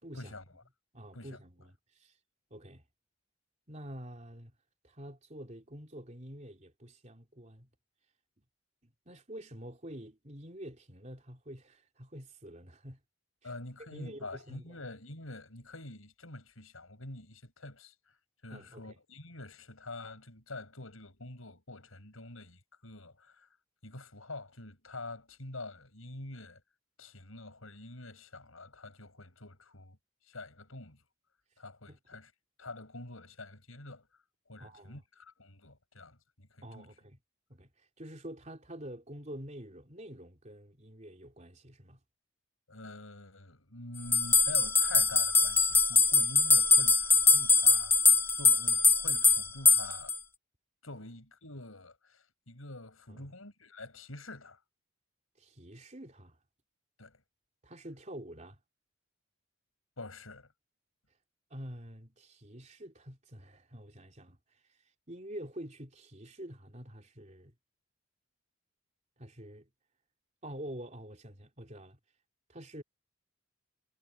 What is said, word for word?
不不相关，相关啊，不不相关。相关。OK，那他做的工作跟音乐也不相关，那是为什么会音乐停了，他会他会死了呢？呃，你可跟音乐又不以把音相关。乐音乐，你可以这么去想。我给你一些 tips，就是啊说，OK，音乐是他这个在做这个工作过程中的一个一个符号，就是他听到音乐停了或者音乐响了，他就会做出下一个动作，他会开始他的工作的下一个阶段，或者停止哦他的工作，这样子，你可以这哦么去。，OK OK，就是说他他的工作内容内容跟音乐有关系是吗？呃，嗯，没有太大的关系。不过音乐会辅助他做，呃，会辅助他作为一个一个辅助嗯，工具来提示他。提示他，对，他是跳舞的。不是，嗯，提示他怎？让我想一想，音乐会去提示他，那他是他是哦，我我哦，我想起来，我知道了，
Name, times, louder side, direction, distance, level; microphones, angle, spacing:
voice 1, 0.0-0.4 0.9-2.1 2.5-2.8 3.7-4.5 4.8-7.7 8.8-13.0 13.4-13.5 13.8-14.8 18.5-19.0 31.9-32.0 34.6-35.0 36.6-37.2 37.5-42.0 53.1-53.3 55.4-56.4 57.6-58.6 61.5-64.4 65.1-67.5 69.2-69.7 70.4-72.0 72.5-72.8, right 1 dB, 35° right, 3.8 m, -47 dB
voice 2, 13.4-18.1 18.4-23.5 23.8-26.6 27.0-30.0 30.2-31.0 31.6-32.3 32.6-34.1 34.5-36.9 42.7-47.9 48.4-50.2 50.8-54.6 57.0-57.2 60.0-60.5, left 2 dB, 85° left, 6.0 m, -46 dB
sound 1, 44.1-50.2, left 4 dB, 10° left, 0.6 m, -23 dB
head